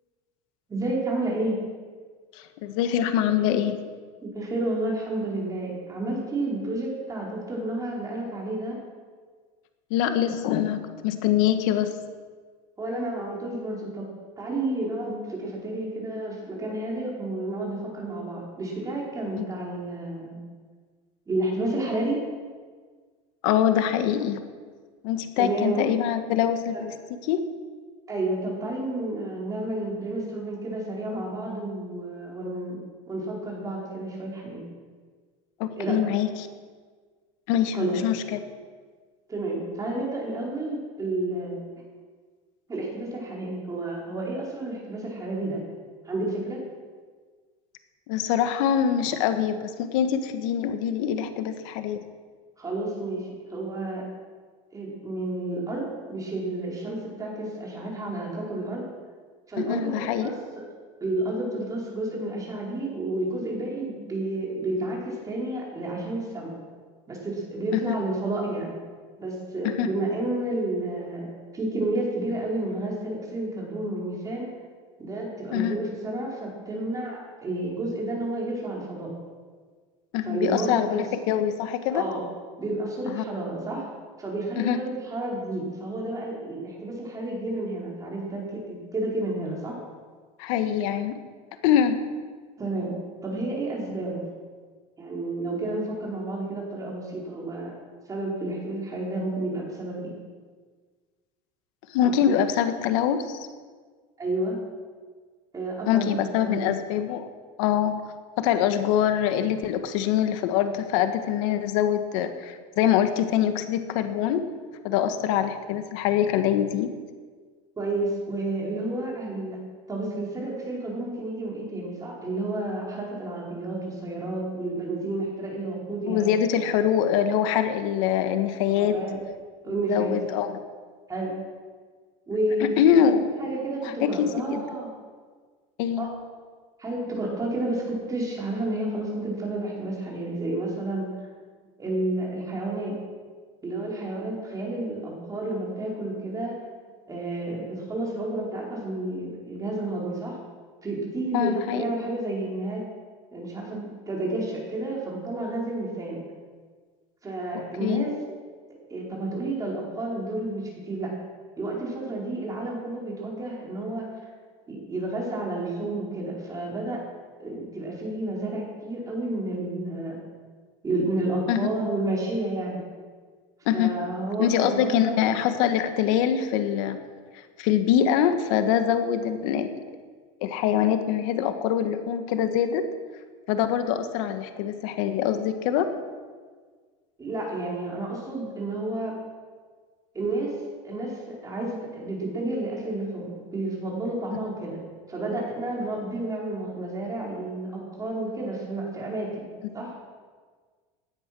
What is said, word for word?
ازيك عاملة ايه؟ ازيك يا رحمة عاملة ايه؟ بخير والله الحمد لله. عملتي البروجكت بتاع دكتور نهى اللي قالت عليه ده؟ لا لسه انا كنت مستنياكي بس. ولا انا ما عملتوش برضه. طب تعالي نقعد في كافيتيريا كده في مكان هادئ ونقعد نفكر مع بعض. مش بتاعك كان بتاع ال- الاحتباس الحراري؟ اه ده حقيقي. وانتي بتاعك كان تمام. تقريبا عن التلوث اللوجستيكي. ايوه، طب تعالي ن- نعمل برين ستورمنج كده سريع مع بعض و... ون... ونفكر بعض كده شوية حلوين. ايه اوكي رأيك؟ معاكي. ماشي مفيش خلاص. مشكلة. تمام، تعالي نبدأ الأول. ال... الاحتباس الحراري هو هو ايه اصلا الاحتباس الحراري ده؟ عندك فكرة؟ الصراحة مش قوي، بس ممكن انتي تفيديني قوليلي ايه الاحتباس الحراري. خلاص ماشي. هو ان الارض، مش ال- الشمس بتعكس اشعتها على كوكب الارض، فالارض ده حقيقي. بتمتص الارض بتمتص جزء من الاشعه دي، والجزء الباقي بي... بينعكس تاني عشان السماء، بس بس- بيطلع للفضاء يعني. بس بما ان ال... في كميات كبيره قوي من غاز ثاني اكسيد الكربون والميثان، ده بتبقى موجوده في السماء، فبتمنع الجزء ده ان هو يطلع الفضاء. فاللي هو بيأثر على بيبقى الغلاف س- الجوي صح كده؟ اه بيبقى في صورة حرارة، صح؟ فبيخلي درجة الحرارة تزيد، فهو ده بقى ال- الاحتباس الحراري جه من هنا. تعريف ده ك- كده جه من هنا، صح؟ حقيقي يعني. تمام. طب هي ايه اسبابه؟ يعني لو جينا نفكر مع بعض كده بطريقة بسيطة، هو سبب الاحتباس الحراري ده ممكن يبقى بسبب ايه؟ ممكن يبقى بسبب التلوث. ايوه. آه، اكبر ممكن يبقى سبب من مصدر. أسبابه. اه قطع الأشجار، قلة الأكسجين اللي في الأرض فأدت إن هي تزود، زي ما قلتي، ثاني أكسيد الكربون. فده أثر على الاحتباس الحراري خلاه يزيد. كويس. واللي هو ال... طب ثاني اكسيد الكربون ممكن يجي من ايه تاني، صح؟ اللي هو حركة العربيات والسيارات والبنزين، احتراق الوقود يعني. وزيادة الحروق اللي هو حرق ال- النفايات. الغابات والنفايات. زود اه. حلو. وفي حاجة كده كنت حاجات كتير جدا. قرأتها. ايه. اه، حاجة كنت قرأتها كده بس كنتش عارفة ان هي خلاص ممكن تسبب احتباس حراري، زي مثلا ال- الحيوانات. اللي هو الحيوانات، تخيلي الأبقار لما بتاكل وكده، آه، بتخلص الأجرة بتاعتها في الجهاز الهضمي، صح؟ في اه ده بتيجي حقيقي. تعمل حاجة زي إنها، مش عارفة، تتجشأ كده فبتطلع غاز الميثان. اوكي. فالناس، إيه، طب هتقولي ده الابقار دول مش كتير. لا، دلوقتي الفتره دي العالم كله بيتوجه ان هو ي- يتغذى على اللحوم وكده، فبدأ تبقى فيه مزارع كتير قوي من ال... من الابقار والماشيه يعني. فهو انتي الموضوع قصدك ان ده. حصل اختلال في ال- في البيئة، فده زود إن الحيوانات من ناحية الأبقار واللحوم كده زادت. فده برضو أثر على الاحتباس الحراري قصدك كده؟ لا يعني انا اقصد ان هو الناس الناس عايزه ت- بتتجه لاكل اللحوم، بيفضلوا طعمها وكده، فبدأنا نربي ونعمل م- مزارع للابقار وكده في في اماكن، صح.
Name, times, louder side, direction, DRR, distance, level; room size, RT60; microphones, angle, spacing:
voice 1, 0.7-1.6 4.2-8.8 12.8-14.1 14.4-20.3 21.3-22.2 25.4-25.8 26.7-26.8 28.1-32.8 33.1-34.6 35.8-36.0 37.7-38.0 39.3-41.6 42.7-45.6 46.0-46.6 52.6-54.0 54.7-58.9 59.5-60.0 60.2-60.6 61.0-66.5 67.1-68.7 69.2-71.3 71.5-74.5 75.0-79.1 80.2-81.0 81.9-82.2 82.6-83.9 84.2-89.8 92.6-93.0 93.2-94.2 95.0-97.7 98.1-100.1 102.0-102.3 104.2-104.6 105.5-106.7 117.8-119.6 119.9-126.4 128.7-129.2 129.6-130.1 131.1-131.4 132.3-132.7 133.4-134.9 136.0-136.1 136.8-141.3 141.8-143.0 143.6-146.6 147.1-150.4 150.8-152.9 153.3-156.2 157.2-158.1 158.9-161.1 161.6-164.1 164.7-167.1 167.4-170.2 170.8-172.8 173.7-175.4 187.2-189.2 190.1-190.5 190.8-194.8 195.1-199.5 199.7-200.0, right 2 dB, 20° right, -3 dB, 4.8 m, -30 dB
voice 2, 2.6-3.8 9.9-11.9 19.4-19.5 23.4-24.4 25.0-26.9 27.3-27.4 35.6-36.5 37.5-38.4 48.1-52.0 59.6-60.3 67.7-67.9 69.6-69.9 75.5-75.7 80.1-82.0 83.2-83.3 84.6-84.8 90.4-91.1 91.6-92.1 101.9-103.5 105.8-107.3 107.6-107.9 108.4-114.4 114.8-116.9 126.1-128.9 129.7-130.6 132.8-133.3 133.8-134.6 135.8-136.1 151.3-151.8 157.8-158.0 171.5-171.7 173.7-173.9 174.4-177.0 177.3-179.7 180.4-182.9 183.5-185.9, left 9 dB, 75° left, 8 dB, 1.5 m, -24 dB
16.5 x 10.0 x 6.2 m, 1.5 s
supercardioid pair, 125°, 17 cm